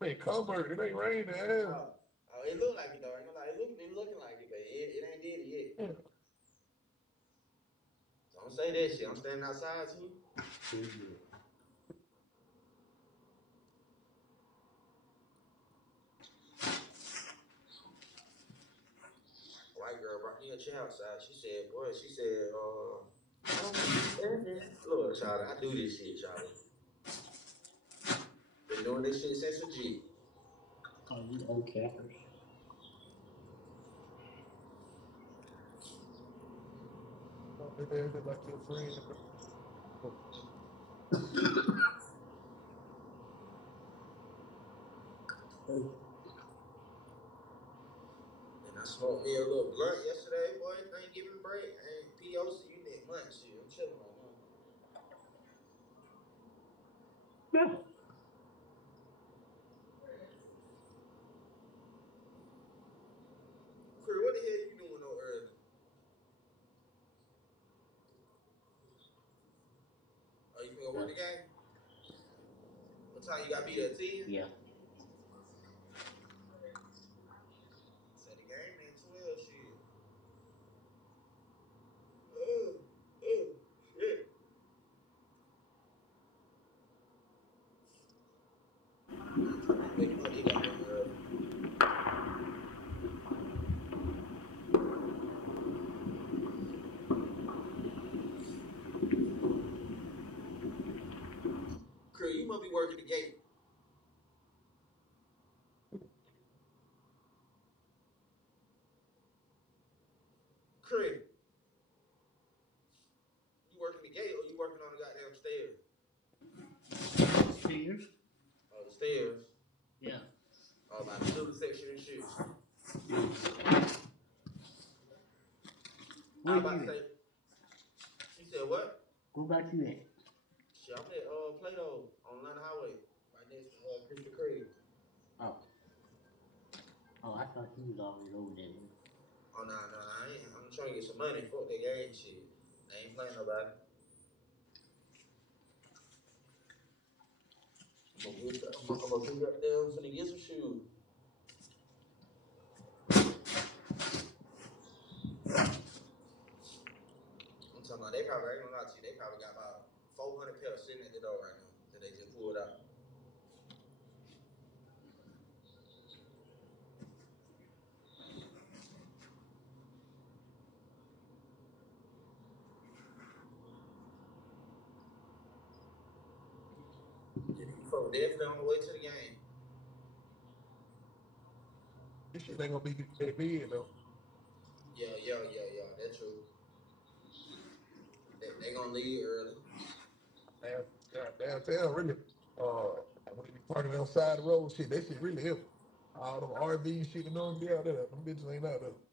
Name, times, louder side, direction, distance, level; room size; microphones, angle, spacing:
voice 1, 0.0-1.8 5.8-6.0 37.6-39.0 40.0-40.1 148.9-149.0 182.3-183.9 190.6-190.8 191.1-192.2 192.6-195.6 196.1-198.9, left 1 dB, ahead, 0.6 m, -37 dB
voice 2, 2.3-5.6 8.4-10.1 19.8-21.2 21.4-21.9 22.2-23.0 23.5-26.4 28.7-29.9 36.9-37.0 37.4-37.5 38.1-39.1 39.4-39.5 40.3-40.4 48.7-52.5 52.9-53.2 53.8-53.9 64.1-65.4 70.6-71.3 73.3-74.2 78.5-78.7 79.1-79.3 82.4-82.7 83.2-83.4 83.9-84.1 89.8-91.0 102.2-103.2 110.9-111.1 113.8-115.7 118.7-119.3 120.9-122.2 126.5-127.0 128.5-128.9 130.9-132.0 132.3-132.9 133.8-134.0 134.4-134.6 139.5-140.4 140.8-142.0 142.9-143.6 148.2-150.7 157.9-158.8 159.2-159.7 160.2-160.3 160.6-160.8 161.2-161.5 162.4-162.7 177.9-179.3 185.0-186.3 188.4-189.5, left 1 dB, 25° left, 6.2 m, -39 dB
voice 3, 10.4-11.4 16.5-17.6 17.9-19.1 19.5-19.7 23.4-24.2 24.5-24.7 26.3-26.4 27.0-28.8 31.1-32.2 34.2-34.4 35.3-35.4 41.1-42.0 45.3-45.4 45.7-45.9 46.2-46.4 54.9-55.5 56.0-56.2 57.5-57.8 60.0-60.6 70.9-71.1 74.3-74.5 75.0-75.1 75.3-76.8 77.3-77.4 116.4-118.1 120.0-120.2 120.5-120.7 121.0-121.4 122.2-122.5 122.8-124.1 124.5-125.2 125.8-126.9 127.6-128.4 129.3-130.0 133.8-133.9 135.4-135.5 136.7-136.8 137.2-138.9 145.1-145.2 148.2-148.4 148.7-148.8 152.8-154.7 155.1-156.1 165.0-165.4 167.0-167.1 168.2-169.3 172.9-173.4 177.5-177.6 187.4-188.6 189.7-190.1, left 2 dB, 50° left, 1.1 m, -37 dB
sound 1, 89.1-101.8, left 3 dB, 75° left, 1.1 m, -36 dB
16.0 x 10.5 x 2.4 m
head